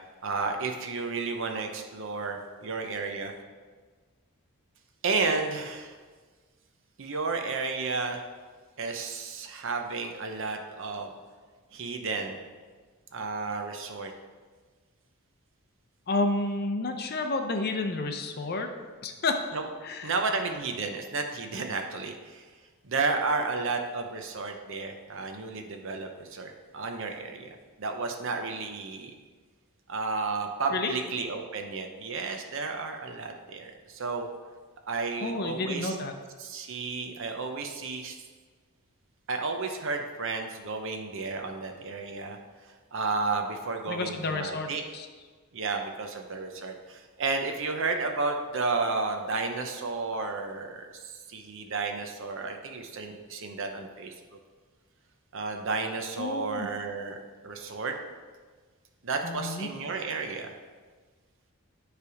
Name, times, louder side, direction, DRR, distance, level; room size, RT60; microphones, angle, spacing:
voice 1, 0.2-3.3 5.0-6.0 7.0-8.2 8.8-11.1 11.7-12.4 13.1-14.1 19.5-19.6 20.0-22.5 22.8-27.5 27.8-29.1 29.9-34.3 34.9-36.0 36.4-38.2 39.3-44.8 45.5-54.1 55.3-58.0 59.0-60.5, right 4 dB, 60° right, 4 dB, 0.7 m, -32 dB
voice 2, 16.1-18.7 19.0-19.4 19.8-20.1 30.7-30.9 35.2-36.1 43.9-45.1 56.2-56.7 59.2-59.7, left 2 dB, 45° left, 5 dB, 0.6 m, -30 dB
9.5 x 3.4 x 4.8 m, 1.5 s
head